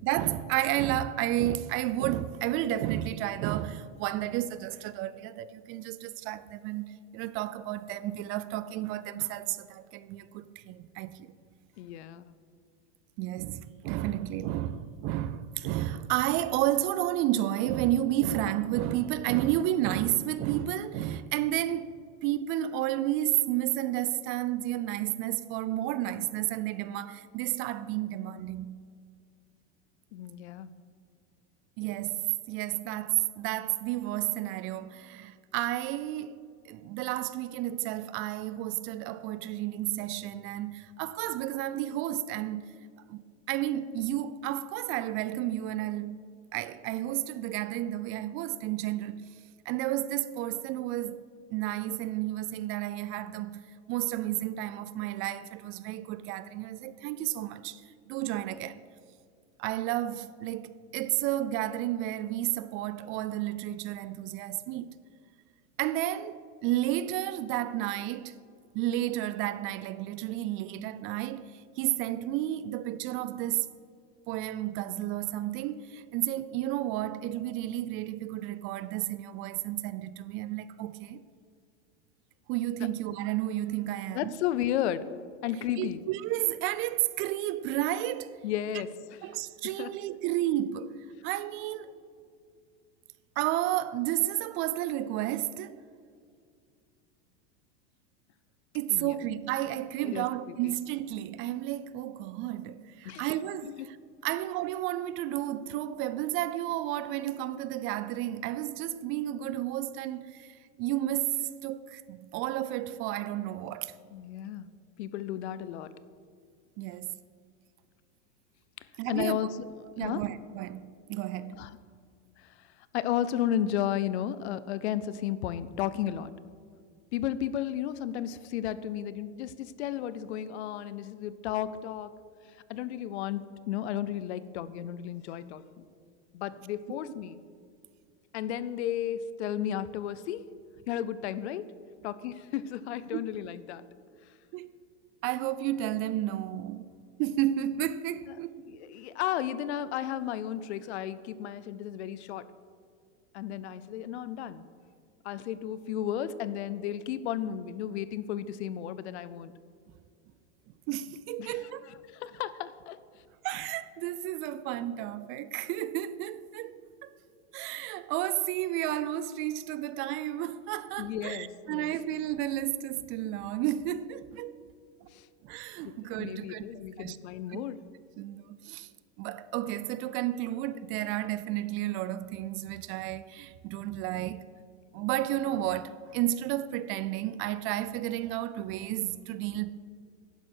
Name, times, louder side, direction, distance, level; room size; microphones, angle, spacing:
voice 1, 0.0-11.3 13.2-22.0 22.2-28.8 31.8-42.7 43.1-43.2 43.5-46.2 46.5-49.3 49.7-51.2 51.5-58.8 59.6-64.9 65.8-68.4 68.7-73.7 74.3-81.2 82.5-84.3 85.8-88.5 89.2-91.0 91.2-92.0 93.4-95.8 98.7-103.7 104.2-113.9 116.8-117.2 119.0-119.4 120.0-121.7 143.1-143.2 144.5-144.7 145.2-146.9 147.2-148.6 160.9-162.0 163.4-167.1 167.5-174.6 175.0-175.1 175.4-176.6 177.0-177.2 177.5-177.6 178.2-178.9 179.2-184.5 184.9-189.8, right 14 dB, 40° right, 0.4 m, -32 dB
voice 2, 11.8-12.3 30.1-30.7 84.1-85.1 85.4-86.1 88.4-89.2 89.6-89.9 98.9-99.2 100.0-100.3 100.6-100.7 103.0-103.3 103.6-103.9 114.1-114.7 115.0-115.9 119.1-120.2 121.5-121.8 122.4-122.7 122.9-126.3 127.1-132.1 132.7-135.9 136.3-137.4 138.3-140.5 140.9-141.7 142.0-143.9 148.3-148.4 148.6-152.5 153.3-154.6 155.2-159.5 161.4-161.6 162.0-163.0 171.0-171.9 175.1-175.3 175.8-177.8, left 11 dB, 75° left, 0.7 m, -33 dB
11.0 x 10.5 x 4.5 m
supercardioid pair, 125°, 34 cm